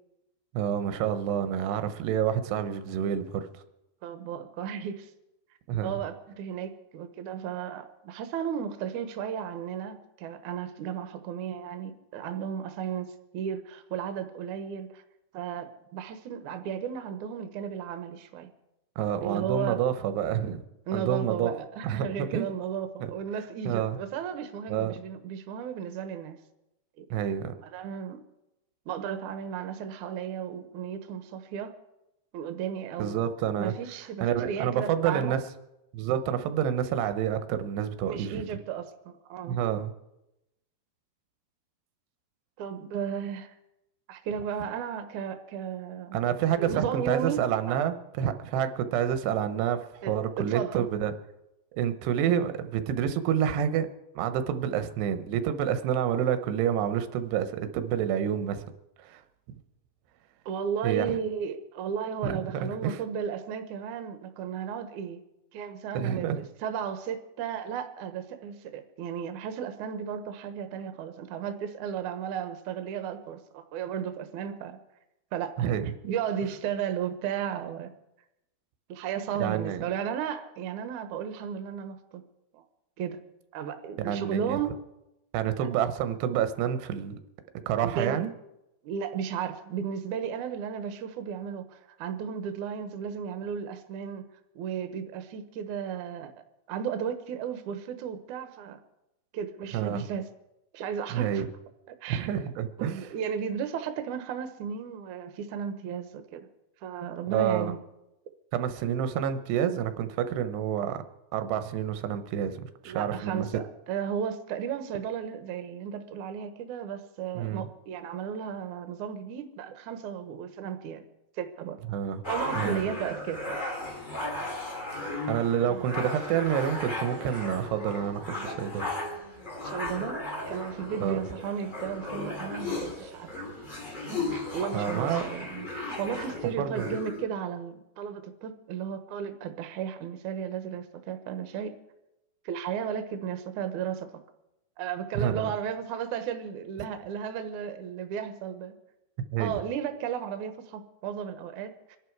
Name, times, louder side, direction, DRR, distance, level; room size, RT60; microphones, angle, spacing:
voice 1, 0.5-3.5 5.7-6.0 19.0-20.6 20.9-21.5 21.8-22.5 23.7-24.0 24.7-24.9 27.1-27.5 33.0-33.7 34.2-35.4 35.9-38.4 39.5-39.9 46.1-49.8 50.1-51.1 51.7-53.9 54.2-58.6 59.0-59.2 60.8-61.1 62.2-63.0 65.9-66.5 75.6-75.9 79.4-79.8 84.0-84.6 85.3-87.2 87.7-88.3 99.7-100.1 101.1-101.5 102.1-103.1 107.3-107.7 108.5-111.0 111.3-113.5 117.4-117.7 121.9-122.2 122.6-122.8 125.3-128.9 131.0-131.2 134.7-135.3 136.4-136.9 145.1-145.5 149.3-149.5, right 9 dB, 90° right, 10 dB, 3.1 m, -28 dB
voice 2, 4.0-5.1 5.8-15.0 15.3-18.5 19.2-19.8 20.9-26.4 27.0-27.1 27.6-28.2 28.9-31.8 32.3-33.2 33.6-35.4 38.1-39.6 42.6-43.6 44.1-46.2 46.6-47.4 47.7-47.8 48.5-48.7 50.0-50.8 60.5-65.2 65.5-74.8 75.3-75.7 76.0-77.9 78.9-82.2 82.5-82.6 83.0-83.2 83.5-84.7 85.6-85.8 87.8-88.2 88.8-94.2 94.6-96.3 96.7-98.8 99.3-100.3 100.7-101.4 101.9-102.3 102.8-106.5 106.8-107.8 112.9-121.0 121.4-121.8 122.3-123.4 125.7-126.0 129.6-130.2 130.5-133.3 134.5-141.7 142.5-144.1 144.8-148.7 149.4-152.0, right 8 dB, 65° right, 8 dB, 2.1 m, -34 dB
sound 1, 122.2-137.2, left 2 dB, 15° left, 2.5 m, -36 dB
26.5 x 11.0 x 4.7 m, 0.91 s
omnidirectional pair, 4.7 m